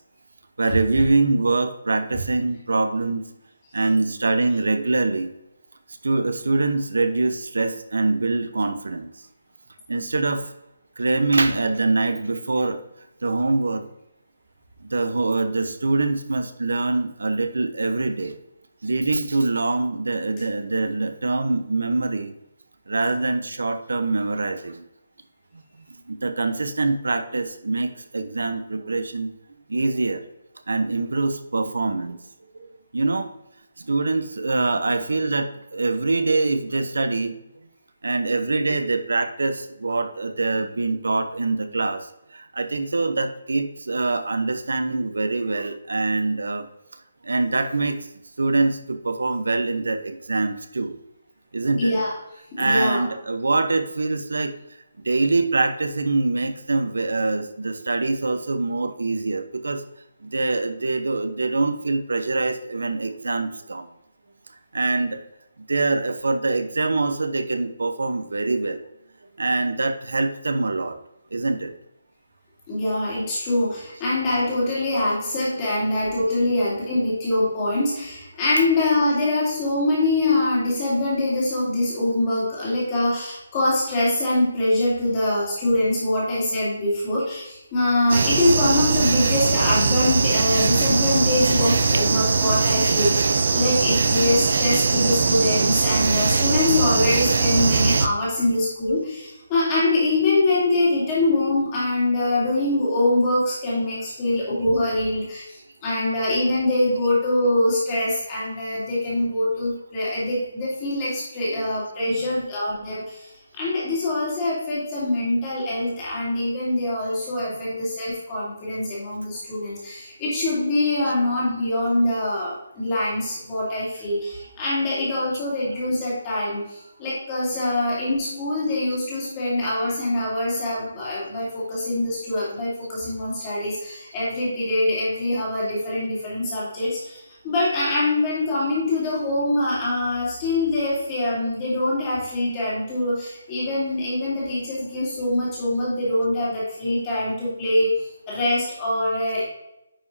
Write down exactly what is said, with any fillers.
By reviewing work, practicing problems, and studying regularly, stu- students reduce stress and build confidence. Instead of claiming at the night before the homework, the, ho- the students must learn a little every day, leading to long the, the, the term memory rather than short term memorizing. The consistent practice makes exam preparation easier and improves performance. You know, students, uh, I feel that every day if they study and every day they practice what they're being taught in the class, I think so that keeps uh, understanding very well, and uh, and that makes students to perform well in their exams too, isn't it? Yeah, And yeah, what it feels like, daily practicing makes them uh, the studies also more easier because they they do, they don't feel pressurized when exams come, and there for the exam also they can perform very well, and that helps them a lot, isn't it? yeah, it's true. And I totally accept and I totally agree with your points. And uh, there are so many uh, disadvantages of this homework, uh, like uh, cause stress and pressure to the students, what I said before. Uh, it is one of the biggest advantage, uh, disadvantage of homework, what I feel. Like it creates stress to the students, and uh, students already spend many hours in the school, uh, and even when they return home, and uh, doing homeworks can make feel overwhelmed, and uh, even they go to stress, and uh, they can go to pre- uh, they, they feel like spre- uh, pressure on them. And this also affects the mental health, and even they also affect the self confidence among the students. It should be uh, not beyond the lines, what I feel. And it also reduce the time, like cause, uh, in school they used to spend hours and hours uh, by, by focusing the stu- by focusing on studies, every period, every hour, different different subjects. But and when coming to the home, uh, uh, still they f- um, they don't have free time to, even even the teachers give so much homework, they don't have that free time to play, rest, or uh,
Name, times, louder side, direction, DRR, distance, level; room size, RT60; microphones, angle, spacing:
voice 1, 0.6-3.2 3.7-5.3 6.0-9.1 9.9-10.5 11.0-12.8 13.2-13.9 14.8-18.4 18.8-22.3 22.9-24.8 25.9-29.3 29.7-30.2 30.7-32.2 32.5-32.7 32.9-33.3 33.8-37.4 38.0-46.7 47.2-48.0 48.4-50.9 51.5-51.9 52.6-54.5 55.0-59.8 60.2-63.9 64.7-65.2 65.7-68.9 69.4-71.0 71.3-71.7 75.2-75.6 78.6-78.7 91.9-92.0 94.7-94.8 95.3-95.4 104.6-104.8 111.5-111.7 112.1-112.3 117.5-117.7 121.0-121.1 128.9-129.0, right 3 dB, 80° right, 9 dB, 0.8 m, -24 dB
voice 2, 51.8-52.1 52.5-53.0 72.7-113.3 113.6-147.9 148.3-149.4, left 1 dB, 15° left, -7 dB, 2.4 m, -24 dB
sound 1, 88.1-98.1, right 4 dB, 40° right, 0.5 m, -21 dB
10.0 x 5.1 x 2.7 m, 0.87 s
hypercardioid pair, 180°, 0 cm